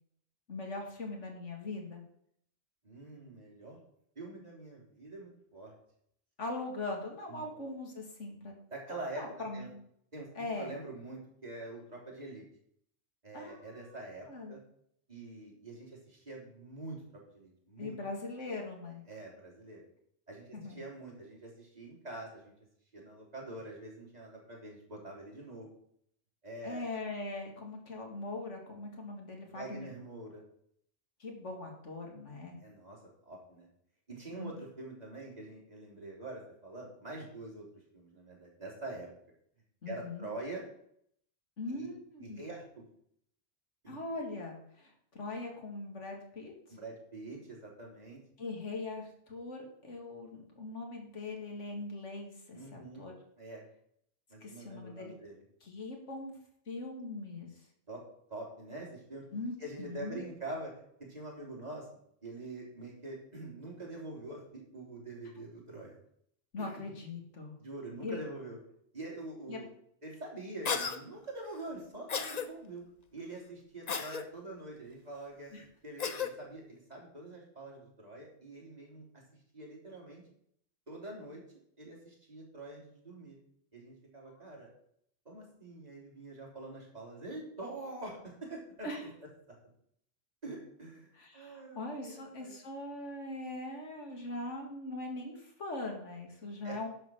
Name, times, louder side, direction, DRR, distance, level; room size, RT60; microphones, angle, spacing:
voice 1, 0.5-2.0 6.4-8.6 8.9-9.7 10.4-10.8 13.3-14.0 14.2-14.6 17.8-19.1 20.5-20.8 26.6-29.9 31.2-32.6 34.3-34.5 39.8-40.3 41.6-42.5 43.9-46.5 48.4-53.1 54.4-55.1 55.6-56.3 56.7-57.7 59.3-60.2 66.5-67.6 68.0-68.2 69.5-69.7 75.5-75.6 84.3-84.4 88.8-89.1 91.1-96.9, left 2 dB, 80° left, 1 dB, 2.5 m, -41 dB
voice 2, 2.8-3.8 4.2-5.7 7.3-7.4 8.7-9.3 9.5-9.7 10.1-12.4 13.2-14.6 15.1-17.0 17.3-18.0 19.1-19.8 20.3-22.5 22.9-25.7 26.4-26.8 29.5-30.4 32.6-33.0 33.3-33.7 34.1-37.7 37.9-39.1 39.9-40.6 41.7-41.9 42.2-42.9 43.8-44.0 46.7-48.2 52.5-53.0 53.4-53.6 54.3-55.4 57.9-58.0 58.3-59.3 59.6-60.7 61.0-61.9 62.2-66.0 66.6-66.9 67.6-68.6 68.9-69.7 70.0-72.8 73.1-75.5 75.8-79.2 79.5-80.2 80.9-81.4 81.8-83.4 83.7-84.7 85.3-89.1 89.6-89.7 90.4-92.6 96.6-96.9, right 2 dB, 35° right, -3 dB, 3.5 m, -45 dB
Cough, 70.6-71.0 72.1-72.5 73.9-74.2 76.0-76.3, left 6 dB, 40° left, 0.8 m, -33 dB
11.0 x 5.7 x 6.2 m, 0.69 s
omnidirectional pair, 1.2 m